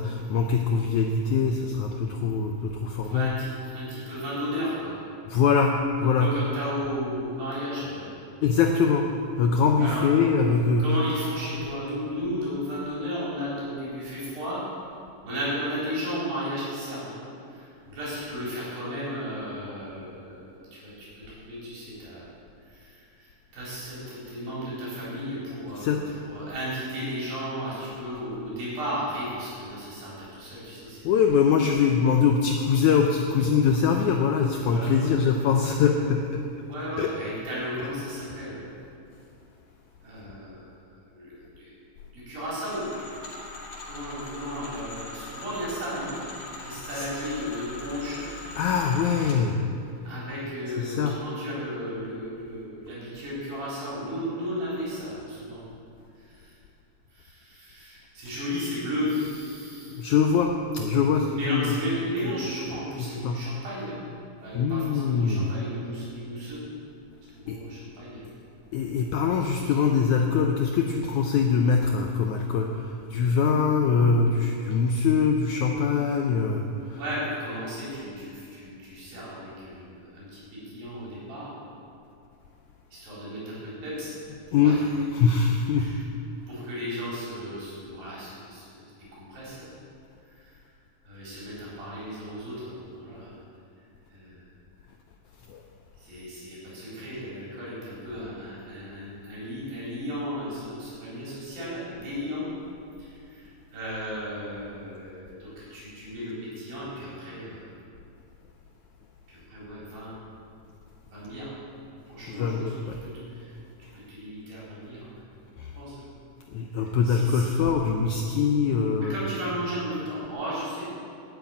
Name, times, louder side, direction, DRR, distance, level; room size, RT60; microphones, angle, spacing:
voice 1, 0.0-3.3 5.3-6.4 8.4-9.1 9.4-11.0 25.7-26.4 31.0-36.4 37.0-37.1 37.8-38.0 46.9-47.1 48.6-49.6 50.7-51.2 59.9-61.8 62.7-63.5 64.5-65.5 67.5-67.6 68.7-77.2 84.3-86.0 95.5-95.6 112.3-113.0 115.6-115.7 116.5-119.2, left 5 dB, 75° left, 3 dB, 1.8 m, -23 dB
voice 2, 3.0-5.0 6.2-8.1 9.8-10.0 10.8-14.6 15.2-17.2 17.5-20.5 20.7-22.3 22.6-31.1 34.7-35.1 36.7-38.6 40.0-40.7 41.1-41.7 42.1-42.8 43.8-46.1 46.6-48.7 50.1-55.6 56.1-56.6 57.1-60.1 61.3-64.0 64.4-66.6 67.4-68.2 69.4-69.5 76.9-81.5 82.9-84.1 84.5-84.8 85.8-86.0 86.5-88.8 89.1-89.7 90.3-90.6 91.0-93.4 94.1-94.5 96.0-102.5 103.0-107.7 109.3-110.2 111.1-111.5 112.1-113.5 113.9-115.2 115.7-115.9 116.8-117.5 119.1-120.9, equal, 85° right, -8 dB, 6.1 m, -34 dB
sound 1, 42.7-49.4, left 2 dB, 60° left, 3.5 m, -41 dB
11.5 x 8.2 x 9.0 m, 2.6 s
omnidirectional pair, 4.1 m